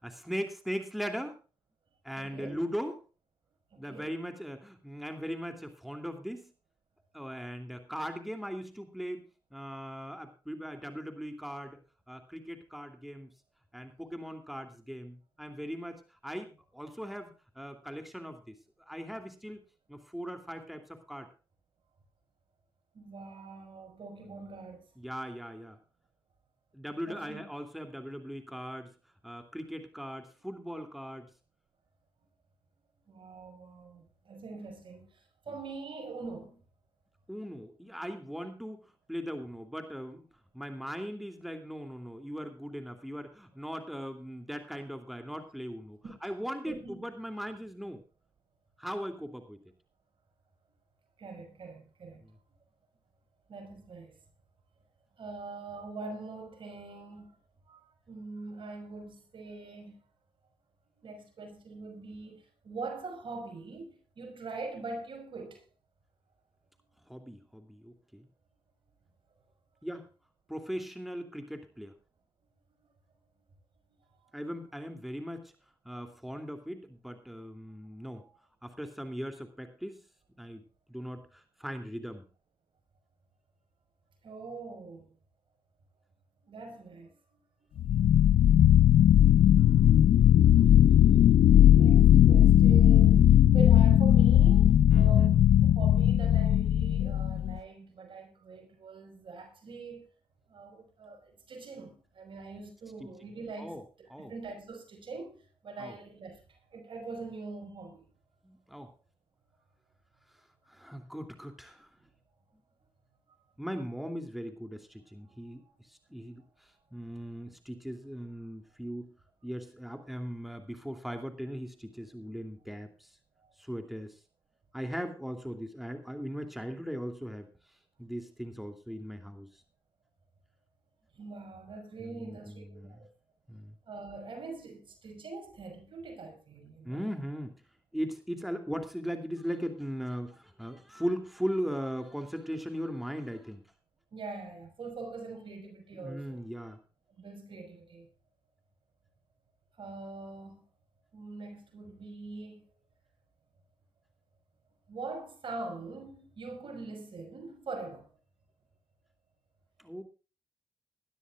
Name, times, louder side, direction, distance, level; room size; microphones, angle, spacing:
voice 1, 0.0-1.4 2.0-3.0 3.8-6.5 7.1-9.2 9.5-11.8 12.1-13.3 13.7-18.6 18.9-19.6 19.9-21.3 25.0-25.8 26.7-28.9 29.2-31.3 37.3-38.8 39.1-40.3 40.5-48.0 48.8-49.6 52.2-52.3 67.1-68.3 69.8-70.1 70.5-71.9 74.3-75.5 75.8-78.3 78.6-80.0 80.4-82.3 94.9-95.3 103.6-103.8 104.1-104.3 105.8-106.0 108.4-108.9 110.7-111.9 113.6-115.6 115.9-119.1 119.4-123.2 123.6-124.2 124.7-127.5 128.0-129.5 132.0-133.1 133.5-133.8 136.8-137.6 137.9-143.6 145.9-146.8 159.8-160.0, equal, ahead, 2.8 m, -39 dB
voice 2, 2.2-2.6 3.7-4.1 22.9-24.9 27.1-27.4 33.1-36.6 46.0-46.1 46.7-47.0 51.2-52.2 53.5-54.2 55.2-57.4 57.7-57.8 58.1-60.0 61.0-65.6 74.2-74.4 78.1-78.3 84.2-85.1 86.4-87.1 89.5-90.0 90.6-90.7 91.7-100.1 100.5-103.7 104.3-108.0 115.3-115.5 123.4-123.5 131.1-133.1 133.9-137.0 144.1-146.4 147.1-148.1 149.8-150.6 151.1-152.7 154.9-158.1, right 3 dB, 70° right, 5.5 m, -43 dB
sound 1, 87.8-97.6, left 11 dB, 80° left, 0.5 m, -19 dB
20.5 x 12.5 x 2.4 m
supercardioid pair, 50°, 9 cm